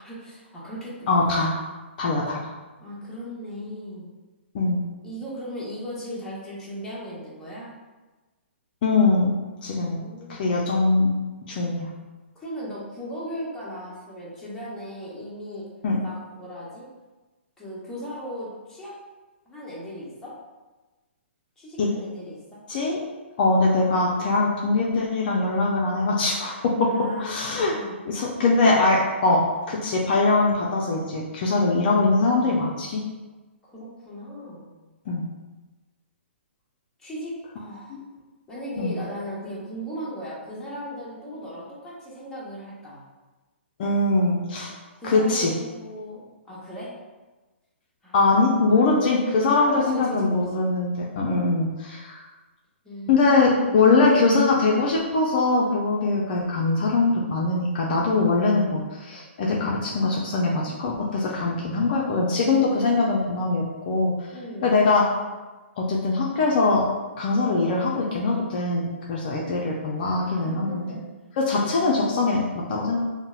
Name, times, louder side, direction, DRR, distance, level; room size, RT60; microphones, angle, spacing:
voice 1, 0.0-1.6 2.8-4.1 5.0-7.7 9.6-10.7 12.3-15.7 16.0-16.9 17.6-18.9 19.5-20.3 21.6-22.6 26.9-28.0 33.6-34.8 37.0-38.0 38.5-43.0 45.0-46.2 46.4-46.9 48.0-48.2 49.5-50.6 52.8-53.9 64.3-64.8 70.0-71.1 71.5-71.7, equal, 5° left, -8 dB, 0.8 m, -37 dB
voice 2, 1.1-1.5 2.0-2.5 4.5-4.8 8.8-9.3 9.6-10.0 10.3-11.2 11.5-11.9 15.8-16.0 21.8-21.9 22.7-23.0 23.4-26.9 27.2-27.8 28.1-33.0 35.1-35.2 38.8-38.9 43.8-44.7 45.0-45.5 48.1-52.2 53.1-64.3 64.6-65.0 65.8-66.9 67.2-70.8 71.4-73.0, left 3 dB, 45° left, -3 dB, 0.4 m, -22 dB
3.9 x 2.0 x 2.3 m, 1.2 s
hypercardioid pair, 135°, 7 cm